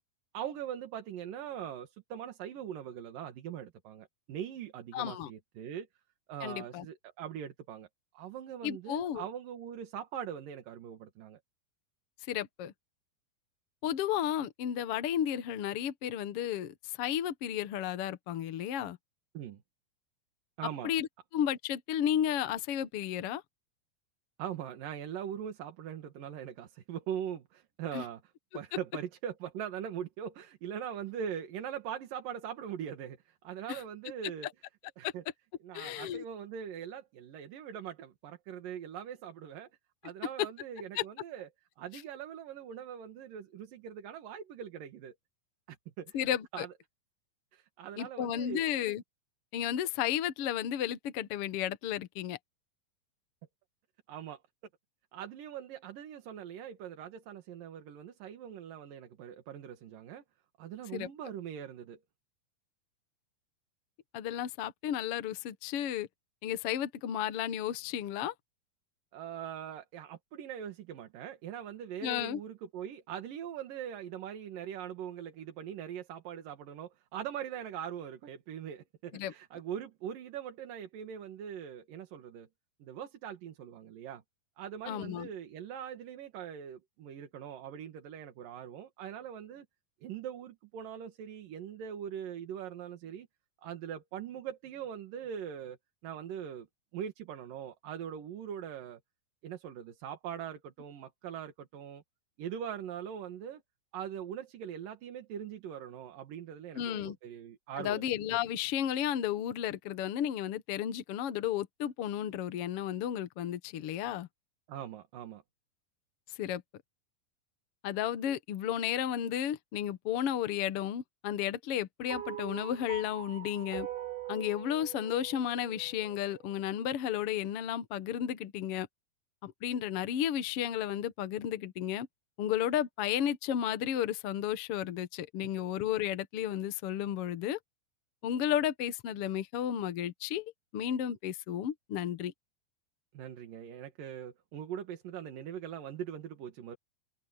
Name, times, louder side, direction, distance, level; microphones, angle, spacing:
voice 1, 0.3-5.9 6.3-7.9 8.1-11.4 19.4-19.6 20.6-20.9 24.4-28.2 28.5-34.5 35.0-35.2 35.6-39.7 40.0-41.5 41.8-45.2 45.7-46.2 46.5-46.7 47.5-48.7 54.1-54.4 55.1-60.2 60.6-62.0 69.1-82.5 82.8-84.2 84.6-89.7 90.0-93.3 93.6-95.8 96.0-96.7 96.9-99.0 99.4-102.0 102.4-103.6 103.9-108.0 114.7-115.4 143.1-146.8, right 9 dB, 65° right, 3.4 m, -41 dB
voice 2, 4.9-5.3 6.4-6.9 8.6-9.2 12.3-12.7 13.8-19.0 20.8-21.1 21.3-23.4 27.9-28.0 33.7-33.8 35.0-35.1 35.7-36.2 40.4-40.5 40.9-41.0 46.1-46.7 48.0-49.0 49.5-52.4 60.9-61.1 64.1-66.1 66.4-68.3 72.0-72.4 79.1-79.3 84.9-85.3 106.7-107.2 107.8-114.3 116.4-116.6 117.8-123.9 124.3-128.9 129.4-132.1 132.4-137.6 138.2-142.3, left 10 dB, 75° left, 1.3 m, -33 dB
sound 1, 122.1-126.5, right 11 dB, 85° right, 5.6 m, -42 dB
omnidirectional pair, 4.3 m